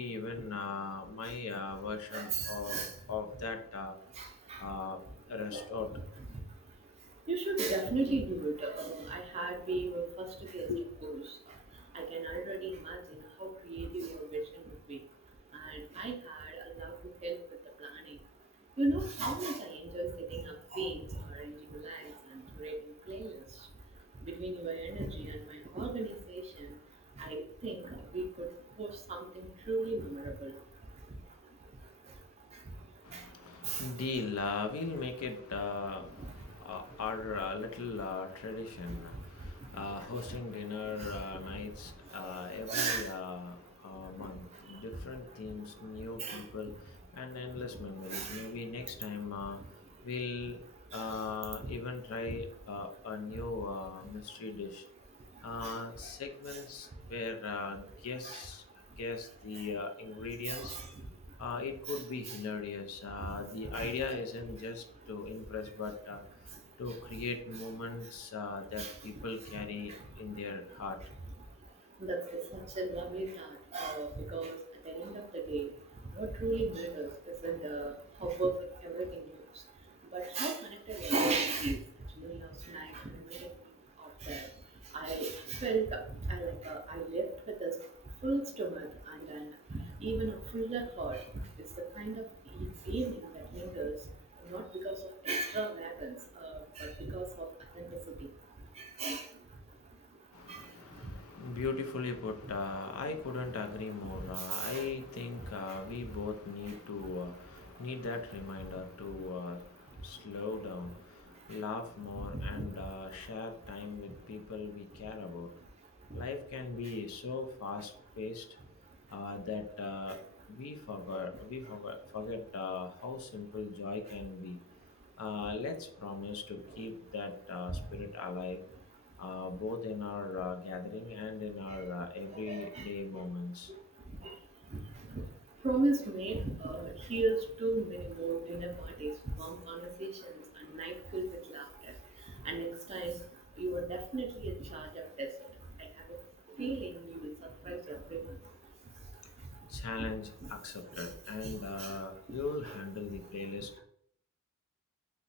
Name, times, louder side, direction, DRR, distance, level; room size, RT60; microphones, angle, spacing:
voice 1, 0.0-2.8 3.1-4.0 4.6-5.0 5.3-5.9 10.7-10.8 33.0-49.6 50.0-50.6 50.9-54.8 55.4-58.6 59.0-60.8 61.4-66.2 66.8-71.0 100.3-115.5 116.1-118.5 119.1-120.2 120.5-124.6 125.2-128.6 129.2-133.7 149.7-153.8, left 4 dB, 85° left, 6 dB, 0.5 m, -39 dB
voice 2, 2.1-2.9 4.2-4.6 5.5-5.6 7.3-10.3 10.5-10.7 11.0-11.2 11.9-14.4 14.9-15.0 15.5-16.9 17.2-17.4 17.8-17.9 18.8-21.0 21.3-22.0 22.6-22.8 23.1-23.3 24.4-26.7 27.2-27.9 28.1-28.5 28.8-30.5 33.1-33.2 33.6-33.9 41.0-41.1 42.2-42.3 42.7-43.1 46.2-46.4 48.1-48.4 50.9-51.0 52.3-52.4 55.6-55.7 56.5-56.6 58.2-58.4 60.5-60.8 62.3-62.4 63.7-63.9 68.8-68.9 72.0-74.6 74.9-75.2 75.5-75.7 76.2-77.1 77.4-77.9 78.2-78.6 78.8-79.2 80.1-80.6 80.9-81.8 82.2-82.4 82.7-83.5 84.2-84.4 84.9-87.2 87.6-87.7 88.2-91.2 92.0-92.2 92.9-93.9 94.4-95.0 95.2-97.2 97.8-97.9 99.0-99.2 100.5-100.6 104.5-104.9 112.3-112.6 132.5-132.8 134.2-134.3 135.6-138.7 139.0-139.1 139.4-140.2 140.6-141.2 141.5-141.7 142.4-143.1 143.6-144.9 145.2-145.3 146.6-147.3 147.6-148.2 151.8-151.9 152.6-152.7, right 3 dB, 30° right, 2 dB, 0.4 m, -36 dB
2.9 x 2.1 x 4.0 m, 0.65 s
head